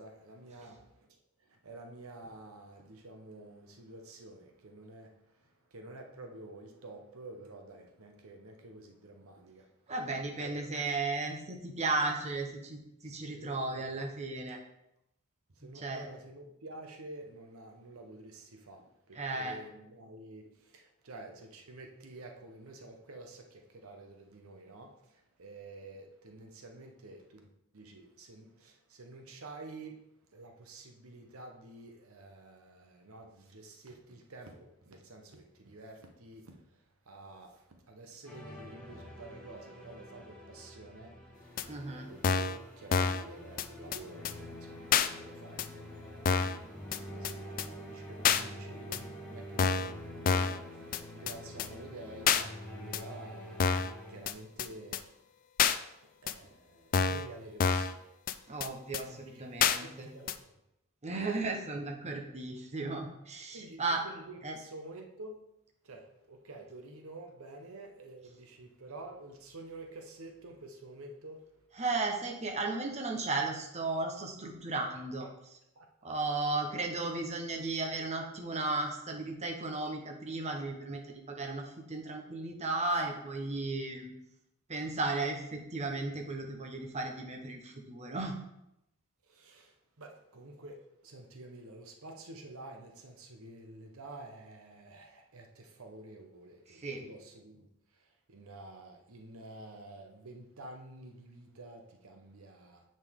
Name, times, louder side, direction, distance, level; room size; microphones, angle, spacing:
voice 1, 0.0-9.7 10.3-10.6 13.0-13.9 15.5-27.5 27.7-30.0 30.3-55.0 56.0-58.1 59.1-59.5 59.8-60.6 61.1-61.3 61.7-62.1 63.5-65.4 65.8-71.4 74.9-75.3 75.7-76.1 76.5-76.7 89.2-102.8, right 2 dB, 65° right, 0.9 m, -50 dB
voice 2, 9.9-14.6 15.6-16.1 19.1-19.6 41.7-42.1 58.5-60.1 61.0-64.0 64.4-64.5 71.8-75.3 76.0-84.1 84.7-88.3 96.7-97.0, right 3 dB, 30° right, 0.9 m, -35 dB
sound 1, 38.2-54.2, equal, 5° left, 1.4 m, -47 dB
sound 2, 41.6-41.7 42.2-42.6 42.9-43.2 43.6-43.7 43.9-44.0 44.2-44.3 44.9-45.1 45.6-45.7 46.2-46.6 46.9-47.0 47.2-47.3 47.6-47.7 48.2-48.4 48.9-49.0 49.6-49.9 50.2-50.6 50.9-51.0 51.3-51.4 51.6-51.7 52.3-52.4 52.9-53.0 53.6-53.9 54.3-54.4 54.6-54.7 54.9-55.0 55.6-55.8 56.3-56.4 56.9-57.3 57.6-57.9 58.3-58.4 58.6-58.7 58.9-59.0 59.6-59.8 60.3-60.4, left 6 dB, 40° left, 0.3 m, -27 dB
8.1 x 5.2 x 3.6 m
head